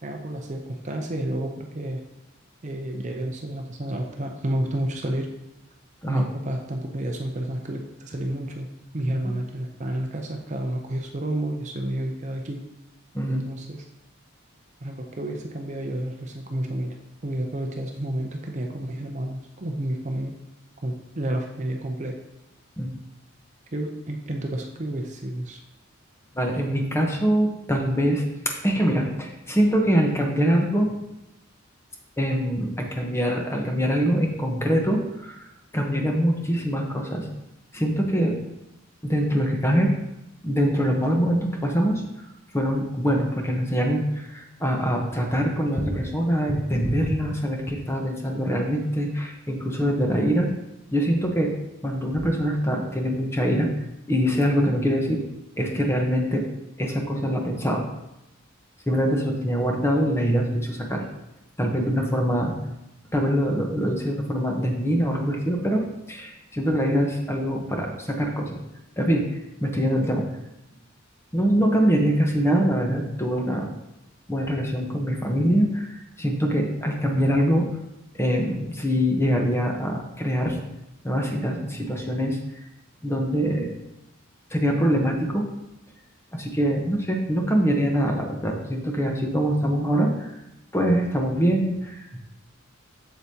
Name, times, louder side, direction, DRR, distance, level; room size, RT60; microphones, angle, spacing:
voice 1, 0.0-2.0 2.6-5.3 6.1-8.7 8.9-12.6 13.2-13.9 14.8-17.0 17.2-20.3 20.8-22.1 23.7-25.6, right 1 dB, 35° right, 2 dB, 0.6 m, -30 dB
voice 2, 26.3-28.2 28.6-30.9 32.2-37.3 37.7-38.4 39.0-39.9 40.4-42.0 42.5-50.5 50.9-51.5 51.8-53.7 54.1-55.2 55.6-56.4 56.8-57.9 58.9-61.0 61.6-62.6 63.1-68.6 69.0-70.3 71.3-73.7 74.3-77.7 78.2-80.6 81.0-82.7 83.0-83.8 84.5-85.4 86.3-90.4 90.7-92.2, equal, 10° left, 1 dB, 0.9 m, -24 dB
8.0 x 7.0 x 2.8 m, 0.88 s
head